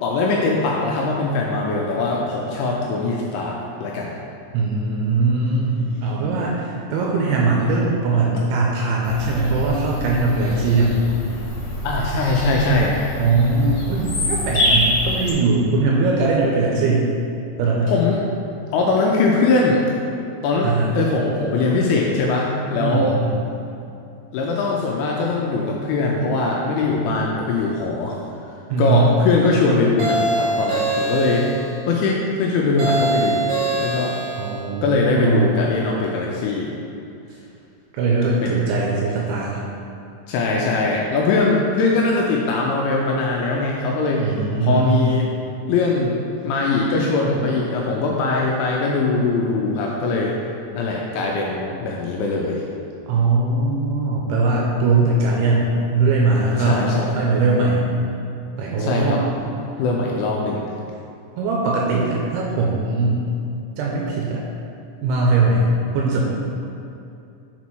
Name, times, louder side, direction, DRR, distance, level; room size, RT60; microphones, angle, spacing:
voice 1, 0.0-4.1 11.8-13.2 17.9-18.3 18.7-19.8 20.4-23.2 24.3-28.1 28.8-31.4 31.9-33.5 33.8-34.1 34.8-36.8 38.4-38.7 40.3-44.2 44.6-45.3 45.7-50.3 50.8-52.6 56.6-57.1 58.8-59.2 59.8-60.7, left 3 dB, 85° left, -2 dB, 2.7 m, -21 dB
voice 2, 4.5-11.0 13.2-17.1 17.6-17.9 20.6-21.0 22.8-23.3 28.7-29.1 34.4-35.4 37.9-39.6 44.2-45.0 53.1-56.8 57.2-57.9 58.6-59.2 61.4-63.2 63.8-64.4 65.0-65.7 65.9-66.2, right 3 dB, 80° right, -2 dB, 2.8 m, -20 dB
Bird vocalization bird call bird song, 9.0-15.3, left 1 dB, 65° left, 2.4 m, -25 dB
sound 1, 30.0-31.7 32.8-34.6, right 2 dB, 60° right, 2.7 m, -23 dB
6.8 x 4.1 x 4.5 m, 2.6 s
omnidirectional pair, 5.8 m